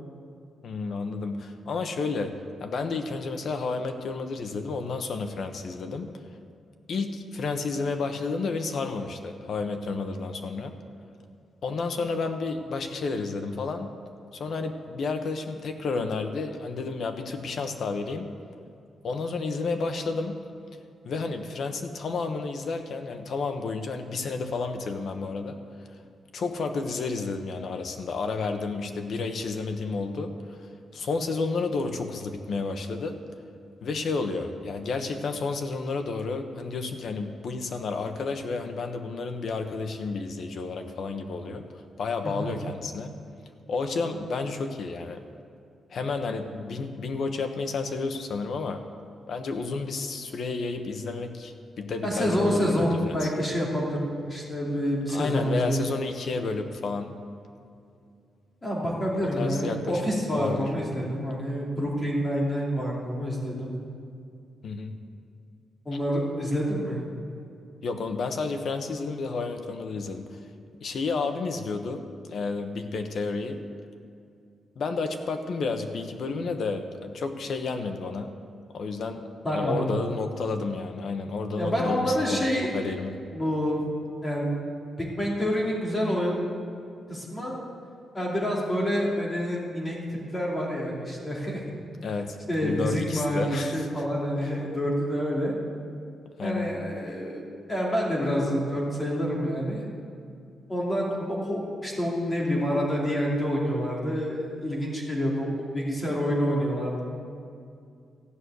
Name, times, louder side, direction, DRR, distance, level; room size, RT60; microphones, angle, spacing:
voice 1, 0.6-2.3 2.6-6.1 6.9-10.7 11.6-13.9 14.3-18.3 19.0-20.4 21.1-25.6 26.3-30.6 30.9-33.2 33.8-41.6 42.0-43.1 43.7-45.2 45.9-48.8 49.3-53.3 55.1-57.2 59.4-60.7 64.6-65.0 67.8-70.3 70.8-72.0 72.3-73.6 74.7-78.3 78.7-79.2 79.5-82.5 82.7-83.2 92.0-93.9 94.4-94.5 96.4-96.7, left 4 dB, 55° left, 6 dB, 1.1 m, -31 dB
voice 2, 42.2-42.5 52.0-55.8 58.6-63.7 65.8-67.0 79.4-79.9 81.6-82.7 83.3-83.8 84.2-84.5 85.0-86.4 87.1-87.6 88.1-90.0 90.3-91.6 92.0-92.1 92.5-95.6 96.4-97.4 97.7-99.9 100.7-107.0, equal, 15° left, -4 dB, 2.9 m, -27 dB
14.0 x 6.4 x 9.4 m, 2.4 s
wide cardioid pair, 155°, 0 cm